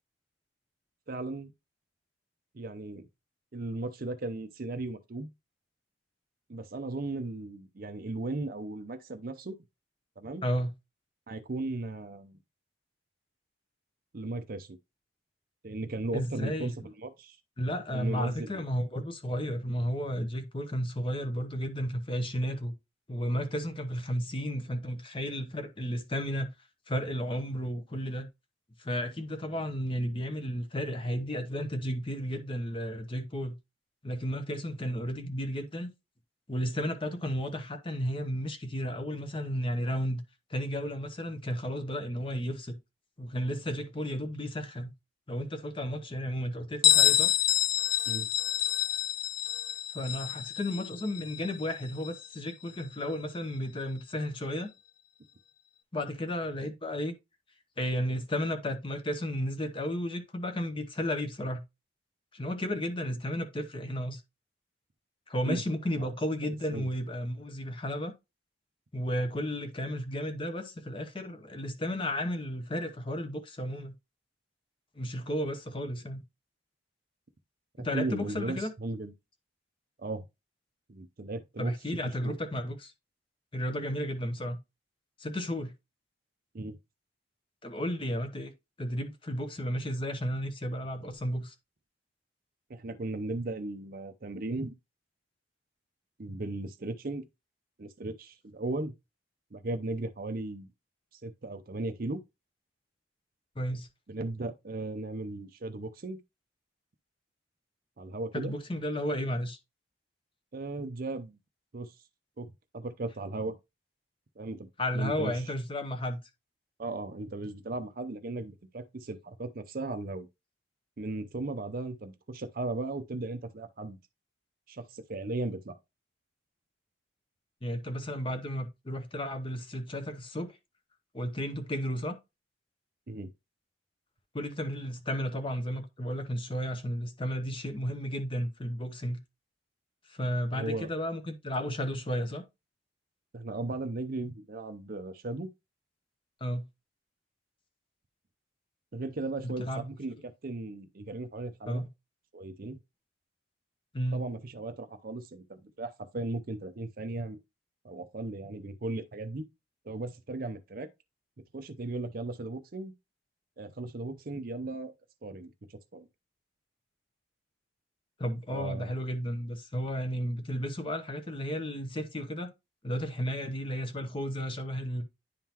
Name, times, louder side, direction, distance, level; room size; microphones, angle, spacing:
voice 1, 1.1-1.5 2.5-3.1 3.5-5.3 6.5-9.6 10.2-10.4 11.3-12.4 14.1-14.8 15.6-17.4 17.9-18.5 48.1-48.3 65.5-65.6 66.0-66.1 66.7-66.9 77.8-79.1 80.0-80.2 80.9-81.7 82.2-82.4 86.5-86.8 92.7-94.7 96.2-97.3 97.8-98.9 99.5-100.7 101.2-102.2 104.1-106.2 108.0-108.5 110.5-111.4 111.7-112.0 112.4-113.5 114.4-114.7 114.9-115.3 116.8-120.3 121.0-124.0 124.7-125.8 133.1-133.3 140.5-140.9 143.3-145.5 148.9-151.8 152.3-152.8 154.1-157.4 157.8-159.5 159.9-160.9 161.5-162.9 163.6-164.9 165.2-165.5 165.9-166.1 168.5-168.9, right 2 dB, 45° right, 0.6 m, -36 dB
voice 2, 10.4-10.7 16.1-16.7 17.6-22.7 23.1-26.5 26.9-28.3 28.8-33.6 34.0-35.9 36.5-40.2 40.5-42.8 43.2-44.9 45.3-47.3 49.9-54.7 55.9-57.1 57.8-61.6 62.3-64.2 65.3-68.1 68.9-73.9 75.0-76.2 77.8-78.7 81.6-82.9 83.5-84.6 85.2-85.7 87.6-88.5 88.8-91.5 103.6-103.9 108.3-109.6 114.8-116.2 127.6-130.6 131.1-132.1 134.3-139.2 140.1-142.4 146.4-146.7 149.4-149.8 151.7-151.9 153.9-154.3 168.2-172.5 172.8-175.0, equal, 25° left, 0.8 m, -33 dB
Bell, 46.8-52.3, left 13 dB, 55° left, 0.4 m, -27 dB
10.5 x 3.7 x 2.9 m
head